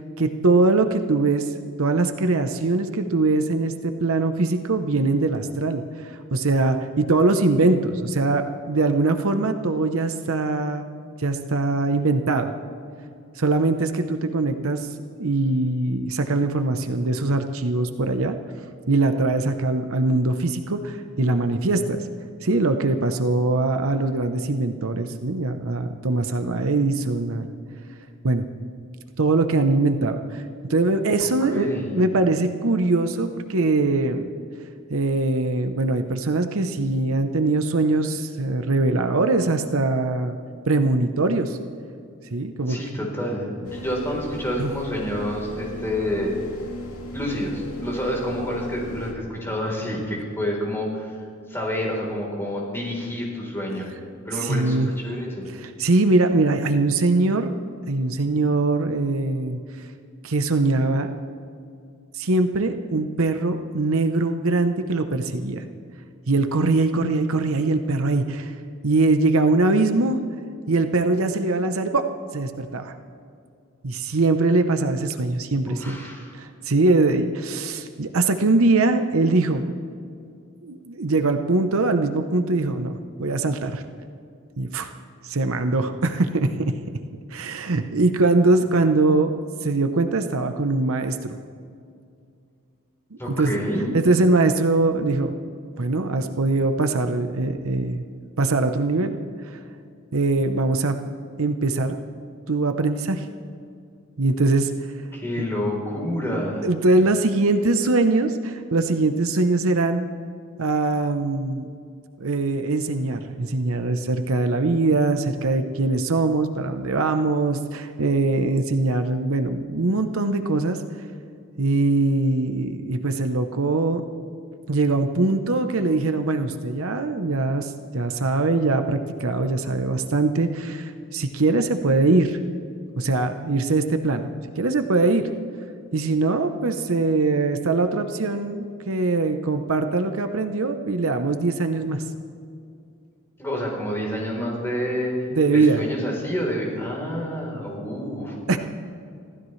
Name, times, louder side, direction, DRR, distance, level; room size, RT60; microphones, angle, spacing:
voice 1, 0.2-1.5 1.8-10.9 11.2-12.5 13.4-14.9 15.2-18.4 18.9-22.0 22.4-27.5 28.2-28.4 29.2-30.4 30.7-31.7 31.9-34.3 34.9-40.4 40.7-41.6 42.3-42.8 44.6-44.7 54.4-54.9 55.6-57.5 57.9-59.6 60.2-61.1 62.1-65.6 66.3-68.5 68.8-70.2 70.7-72.1 72.3-72.9 73.8-76.0 76.3-79.7 80.6-83.8 84.6-84.9 85.2-86.7 87.3-91.4 93.4-93.6 93.9-95.3 95.8-98.0 98.4-99.2 99.5-99.6 100.1-101.0 101.4-102.0 102.5-103.3 104.2-104.7 105.4-105.5 106.6-110.0 110.6-111.7 112.2-120.8 121.6-124.0 124.7-132.4 133.0-134.3 134.6-135.3 135.9-142.0 145.4-145.8 148.5-148.6, right 3 dB, 65° right, 7 dB, 0.8 m, -22 dB
voice 2, 31.5-32.0 42.7-46.3 47.1-51.2 51.5-53.9 54.2-55.5 75.7-76.3 93.2-93.9 105.1-106.7 143.4-145.1 145.5-148.6, equal, 10° left, -2 dB, 3.8 m, -28 dB
speed boat outboard int cabin high gear facing closed bow, 43.6-49.1, left 1 dB, 75° left, 2.7 m, -37 dB
25.5 x 15.5 x 3.3 m, 2.4 s
head